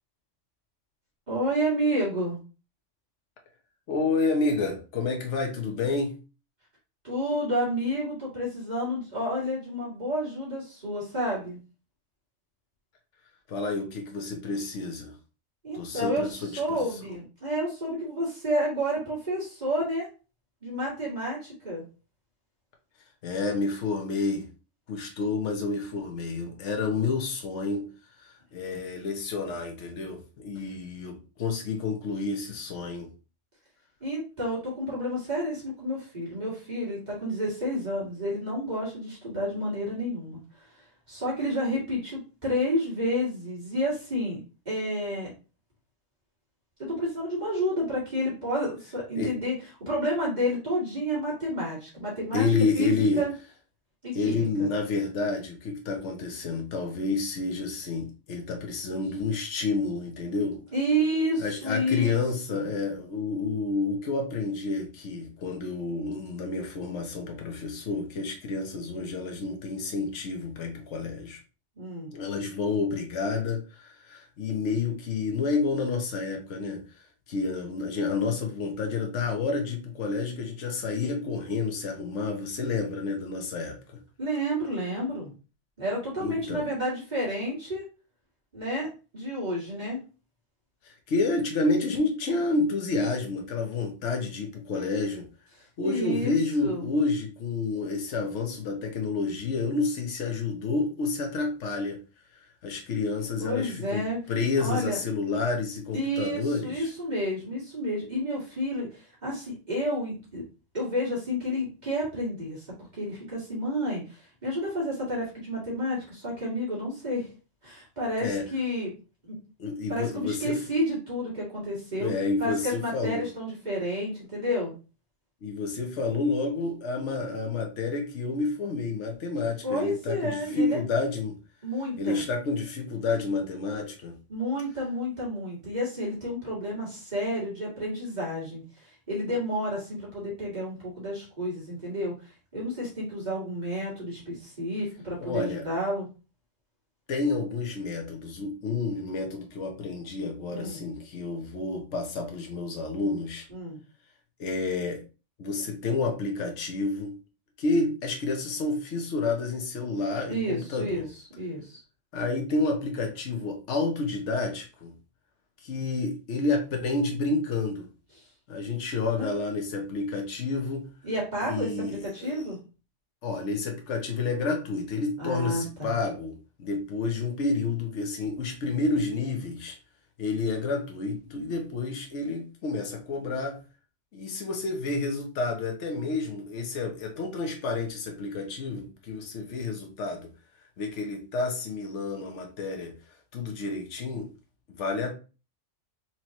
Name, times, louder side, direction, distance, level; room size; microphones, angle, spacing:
voice 1, 1.3-2.4 7.0-11.6 15.6-20.1 20.6-21.8 34.0-40.4 40.7-44.4 44.7-45.3 46.8-49.5 49.8-53.3 54.0-54.7 60.7-62.1 62.5-62.7 71.8-72.1 84.2-85.3 85.8-87.9 88.5-88.9 89.1-90.0 95.8-96.9 103.4-104.2 104.6-105.0 105.9-110.4 110.7-117.3 117.6-119.0 119.2-119.4 119.9-122.1 122.4-124.7 129.6-130.8 131.6-132.2 134.3-142.1 142.5-146.1 150.5-150.8 153.5-153.8 160.3-161.1 161.4-161.8 169.1-169.3 171.0-172.6 175.2-176.0, equal, 35° right, 1.9 m, -30 dB
voice 2, 3.9-6.2 13.5-15.1 15.7-16.8 23.2-24.5 24.9-27.9 28.2-33.1 49.1-49.4 52.3-53.2 54.1-60.6 61.4-71.4 72.1-76.8 77.3-83.8 86.2-86.7 90.8-95.2 95.8-102.0 102.6-106.9 118.2-118.5 119.6-120.6 122.0-123.3 125.4-131.4 132.0-134.2 145.2-145.6 147.1-153.5 154.4-155.0 155.4-157.2 157.6-161.0 162.1-164.9 165.6-167.9 168.5-170.9 171.5-172.5 173.2-179.8 180.2-183.6 184.1-190.3 190.8-193.0 193.3-194.3 194.7-195.1, left 3 dB, 75° left, 1.1 m, -29 dB
4.3 x 3.1 x 2.9 m
omnidirectional pair, 1.2 m